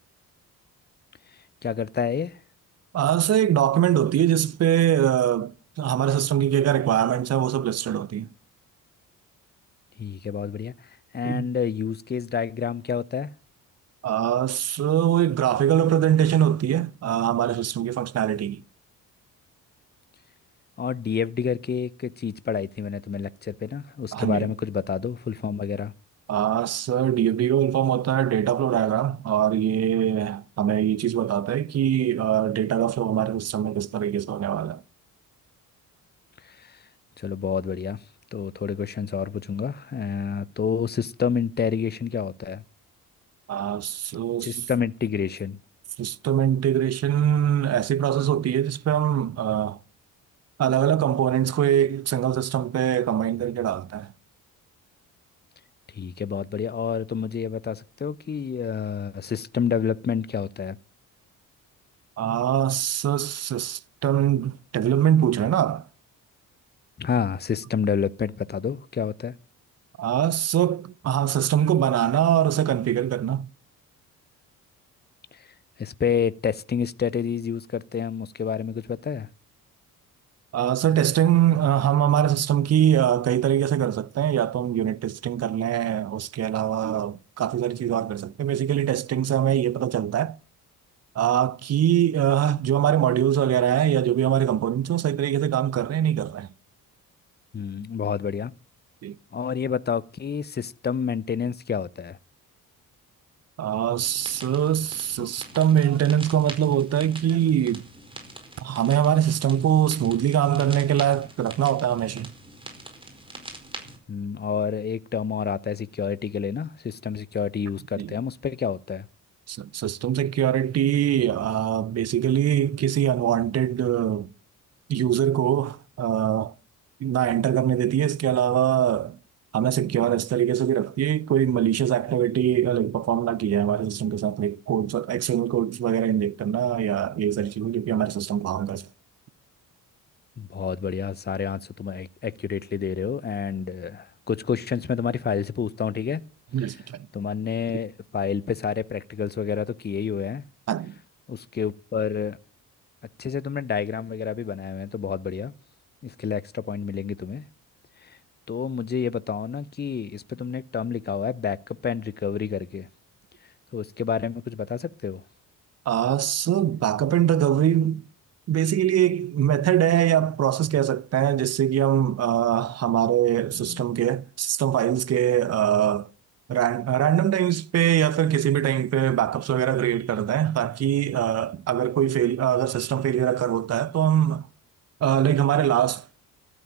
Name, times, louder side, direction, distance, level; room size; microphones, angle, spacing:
voice 1, 1.6-2.4 10.0-10.7 11.1-13.3 20.8-25.9 36.4-36.8 37.2-38.0 38.3-42.6 44.4-45.6 55.9-60.8 67.0-69.4 75.3-75.5 75.8-79.3 97.5-98.5 99.3-102.2 114.1-119.1 140.4-146.2 147.1-150.4 151.3-152.4 153.2-155.5 156.0-157.5 158.1-158.2 158.5-162.9 163.7-165.2 173.6-173.9, left 7 dB, 20° left, 0.7 m, -28 dB
voice 2, 2.9-8.3 11.2-11.5 14.0-18.6 24.1-24.5 26.3-34.8 43.5-44.7 46.0-49.8 50.6-54.1 62.2-65.8 70.0-73.5 80.5-90.4 91.2-96.5 99.0-99.2 103.6-107.8 108.6-112.3 118.0-118.1 119.5-124.3 124.9-126.5 127.0-129.2 129.5-138.9 146.5-147.0 150.7-150.9 165.9-168.0 168.5-176.1 176.5-184.5 185.0-186.0, right 10 dB, 35° right, 0.7 m, -23 dB
sound 1, 104.0-114.0, right 1 dB, 10° right, 4.8 m, -43 dB
13.0 x 8.1 x 8.8 m
figure-of-eight pair, 45°, 47 cm